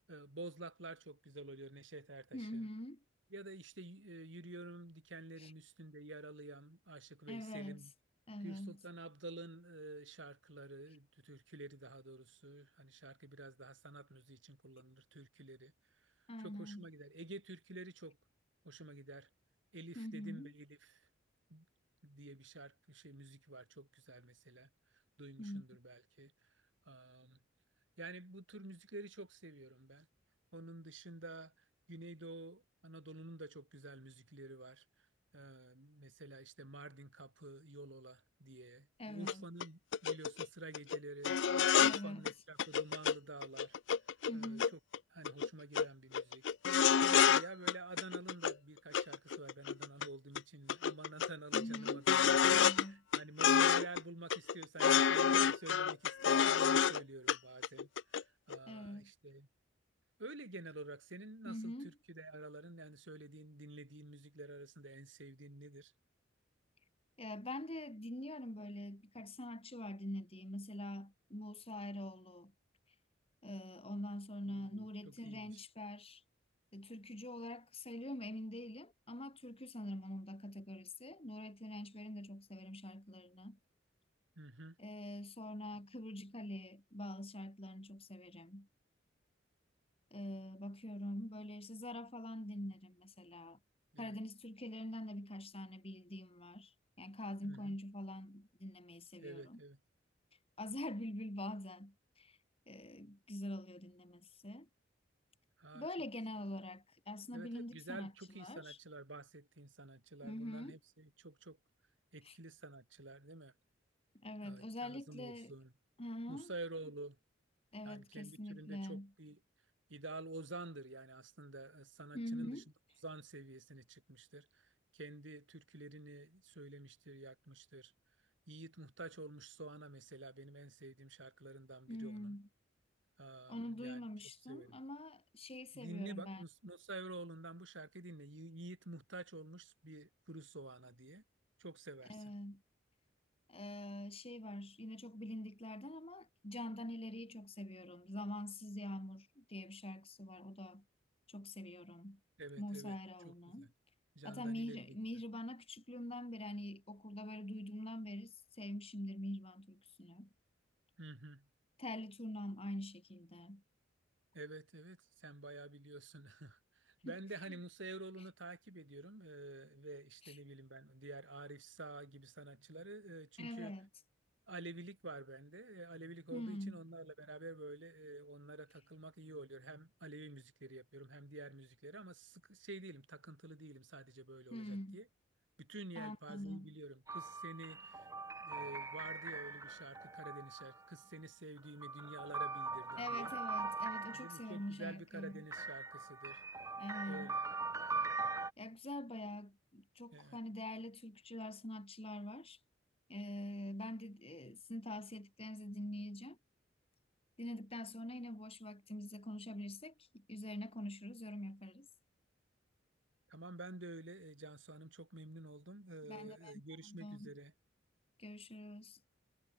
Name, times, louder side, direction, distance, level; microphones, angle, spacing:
voice 1, 0.1-2.7 3.3-7.9 8.4-15.7 16.4-18.2 18.6-19.3 19.7-21.1 21.5-21.6 22.0-24.7 25.2-26.3 26.8-27.4 28.0-30.1 30.5-31.5 31.9-34.8 35.3-41.4 41.8-43.8 44.3-44.8 45.1-46.4 47.1-59.5 60.2-65.9 74.5-75.6 84.4-84.8 93.9-94.2 97.5-97.8 99.2-99.8 105.6-105.9 107.3-111.6 112.1-113.5 114.4-115.7 116.3-117.2 117.8-119.4 119.9-122.6 123.0-124.6 124.9-127.9 128.5-132.3 133.2-134.0 134.5-134.8 135.7-141.2 141.6-142.3 152.4-152.9 153.2-153.7 154.1-154.8 161.0-161.4 164.3-166.6 166.8-173.7 174.5-185.1 185.6-188.1 188.4-193.3 194.1-196.4 197.1-197.3 200.1-200.4 213.3-217.5, right 2 dB, 75° right, 3.3 m, -50 dB
voice 2, 2.3-3.0 5.4-5.5 7.3-7.8 8.3-8.8 16.3-16.9 19.9-20.5 25.4-25.6 39.0-39.5 41.8-42.3 44.3-44.7 51.5-52.0 52.5-53.0 58.7-59.1 61.5-61.9 67.2-72.5 73.4-76.2 76.7-83.6 84.8-88.7 90.1-93.6 94.0-96.7 97.0-99.6 100.6-102.4 102.7-104.7 105.7-108.1 108.4-108.8 110.2-110.8 112.2-112.3 114.2-115.5 116.0-116.5 117.7-119.1 122.1-122.7 131.9-132.5 133.5-136.4 142.1-142.6 143.5-150.8 151.3-152.2 152.6-153.7 154.2-160.3 161.8-163.6 167.0-167.1 173.4-173.9 176.3-176.8 184.5-185.0 186.0-186.8 193.0-195.4 196.8-197.3 198.0-198.1 198.6-202.6 203.1-206.4 207.4-211.9 216.1-216.5 216.8-217.3 218.2-219.0, left 1 dB, 30° left, 6.1 m, -45 dB
sound 1, 39.3-39.4 39.6-39.7 39.9-40.5 40.7-41.0 41.2-42.0 42.2-42.3 42.6-43.1 43.4-45.0 45.2-45.5 45.7-45.8 46.1-47.4 47.7-48.5 48.9-50.1 50.3-50.4 50.7-52.8 53.1-54.0 54.3-57.0 57.3-57.4 57.6-58.2 58.5-58.6, left 7 dB, 65° left, 0.5 m, -29 dB
sound 2, 187.1-190.9 191.6-194.7 195.5-198.5, right 3 dB, 15° right, 0.7 m, -41 dB
head